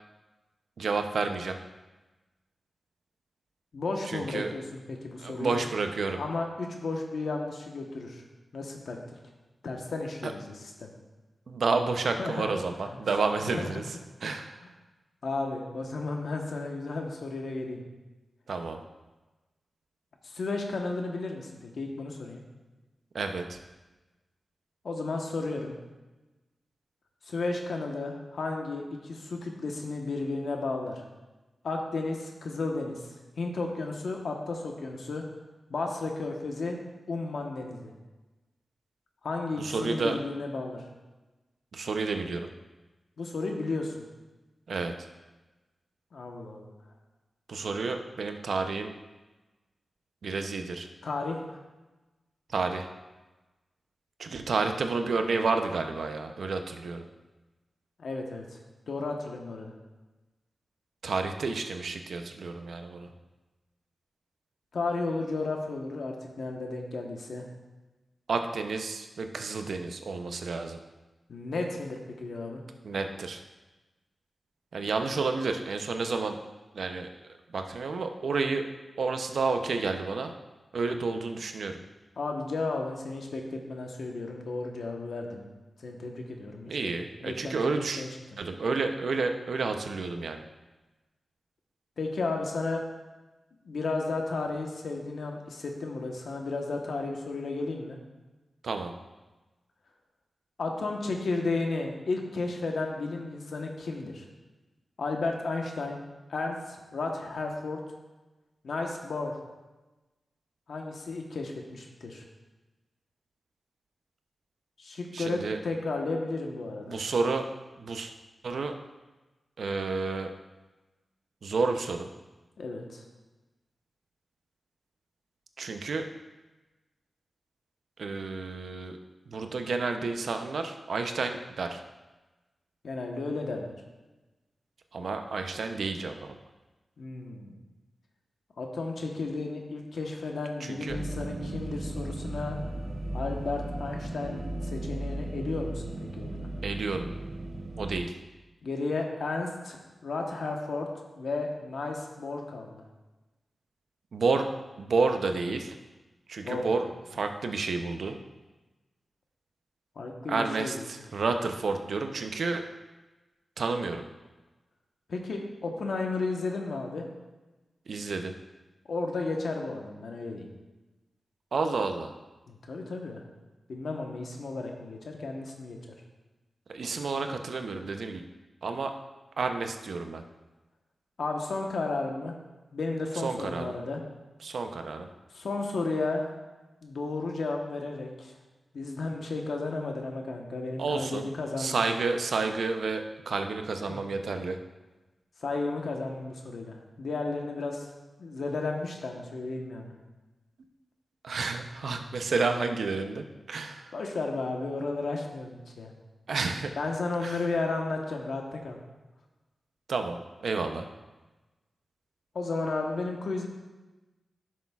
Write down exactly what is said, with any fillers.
cevap vermeyeceğim. Boş Çünkü mu bırakıyorsun peki bu soruyu? Boş bırakıyorum. Ama üç boş bir yanlışı götürür. Nasıl taktik? Tersten işliyor bize sistem. Daha boş hakkım var o zaman. Devam edebiliriz. Abi o zaman ben sana güzel bir soruyla geleyim. Tamam. Süveyş kanalını bilir misin peki? İlk bunu sorayım. Evet. O zaman soruyorum. Süveyş kanalı hangi iki su kütlesini birbirine bağlar? Akdeniz, Kızıldeniz, Hint Okyanusu, Atlas Okyanusu, Basra Körfezi, Umman Denizi. Hangi bu soruyu da birbirine bağlar? Bu soruyu da biliyorum. Bu soruyu biliyorsun. Evet. Allah Allah. Bu soruyu benim tarihim biraz iyidir. Tarih? Tarih. Çünkü tarihte bunun bir örneği vardı galiba ya. Öyle hatırlıyorum. Evet evet. Doğru hatırlıyorum orada. Tarihte işlemiştik diye hatırlıyorum yani bunu. Tarih olur, coğrafya olur. Artık nerede denk geldiyse. Akdeniz ve Kızıldeniz olması lazım. Net midir peki cevabı? Nettir. Yani yanlış olabilir. En son ne zaman yani baktım ama orayı orası daha okey geldi bana. Öyle de olduğunu düşünüyorum. Abi cevabını seni hiç bekletmeden söylüyorum. Doğru cevabı verdim. Seni tebrik ediyorum. Hiç İyi. E çünkü öyle düşünüyordum. Öyle öyle öyle hatırlıyordum yani. Peki abi sana biraz daha tarihi sevdiğini hissettim burada. Sana biraz daha tarihi soruyla geleyim mi? Tamam. Atom çekirdeğini ilk keşfeden bilim insanı kimdir? Albert Einstein, Ernst Rutherford, Niels Bohr. Hangisi ilk keşfetmiştir? Şıkları Şimdi, tekrarlayabilirim bu arada. Bu soru bu soru ee, zor bir soru. Evet. Çünkü ee, burada genelde insanlar Einstein der. Genelde öyle derler. Ama Einstein değil cevabı. Hmm. Atom çekirdeğini ilk keşfeden Çünkü... bir insanın kimdir sorusuna Albert Einstein seçeneğini eliyor musun peki? Eliyorum. O değil. Geriye Ernst Rutherford ve Niels Bohr kaldı. Bohr, Bohr da değil. Çünkü Bohr, Bohr farklı bir şey buldu. Farklı Ernest şey. Rutherford diyorum çünkü tanımıyorum. Peki Oppenheimer'ı izledin mi abi? İzledim. Orada geçer bu adam, ben öyle diyeyim. Allah Allah. Tabii tabii. Bilmem ama isim olarak mı geçer, kendisi mi geçer? İsim olarak hatırlamıyorum dediğim gibi. Ama Ernest diyorum ben. Abi son kararım mı? Benim de son, son kararım. Son kararım. Son soruya doğru cevap vererek bizden bir şey kazanamadın ama kanka. Benim Olsun. Saygı, saygı ve kalbini kazanmam yeterli. Saygımı kazandım bu soruyla. Diğerlerini biraz zedelenmişler söyleyeyim yani. Mesela hangilerinde? Boş ver be abi, oraları açmıyorum hiç ya. Ben sana onları bir ara anlatacağım, rahatta kal. Tamam, eyvallah. O zaman abi benim quiz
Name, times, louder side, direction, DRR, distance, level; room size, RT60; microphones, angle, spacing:
voice 1, 0.8-1.6 4.1-4.5 5.2-6.2 10.2-10.3 11.5-13.8 14.2-14.5 18.5-18.8 23.1-23.6 39.6-40.2 41.7-42.5 44.7-44.9 47.5-48.9 50.2-50.9 52.5-52.9 54.2-57.0 61.0-63.1 68.3-70.8 72.8-73.4 74.7-76.4 76.7-77.1 77.5-78.6 79.0-80.3 80.7-81.8 86.7-88.0 88.4-90.4 98.6-98.9 115.1-115.6 116.9-117.5 117.8-118.1 118.4-118.8 119.6-120.3 121.4-122.1 125.6-126.1 128.0-129.0 129.3-131.8 134.9-136.1 140.6-141.0 146.6-147.1 147.8-148.2 154.1-154.5 154.8-155.7 156.3-156.8 157.1-158.2 160.3-162.6 163.6-164.0 167.9-168.3 171.5-172.1 176.7-178.2 178.6-178.9 179.4-180.2 183.2-183.7 184.4-185.1 190.8-191.2 191.6-194.6 201.2-203.9 206.3-206.7 207.2-207.4 209.9-210.9, right 4 dB, 80° right, 6 dB, 0.6 m, -30 dB
voice 2, 3.7-5.6 6.2-8.2 8.5-9.0 9.6-10.9 12.2-12.6 13.1-13.7 15.2-17.8 20.2-22.4 24.8-25.7 27.3-31.0 31.6-33.1 33.4-35.2 35.7-36.8 37.1-37.9 39.2-40.8 43.2-44.0 46.1-46.7 51.0-51.4 58.0-58.6 58.9-59.7 64.7-67.5 71.3-72.6 82.2-85.4 85.8-86.9 87.2-88.1 92.0-92.8 93.6-98.0 100.6-104.3 105.0-106.0 106.3-107.8 108.6-109.4 110.7-112.2 114.8-117.0 122.6-123.0 132.8-133.7 137.0-137.6 138.6-142.6 143.1-145.8 146.1-146.5 148.6-150.9 151.1-152.8 156.4-156.8 160.0-160.9 165.1-167.1 168.8-170.5 172.5-173.2 173.7-175.8 181.2-182.3 182.7-184.0 185.3-186.3 186.8-188.3 188.7-191.8 193.9-194.0 195.4-197.9 198.2-199.9 201.9-202.0 203.9-205.9 206.7-208.8 212.3-213.5, left 3 dB, 80° left, 2 dB, 1.0 m, -33 dB
sound 1, 140.9-148.0, right 1 dB, 40° right, 0.6 m, -36 dB
11.0 x 6.3 x 2.4 m, 1.1 s
cardioid pair, 65°, 0 cm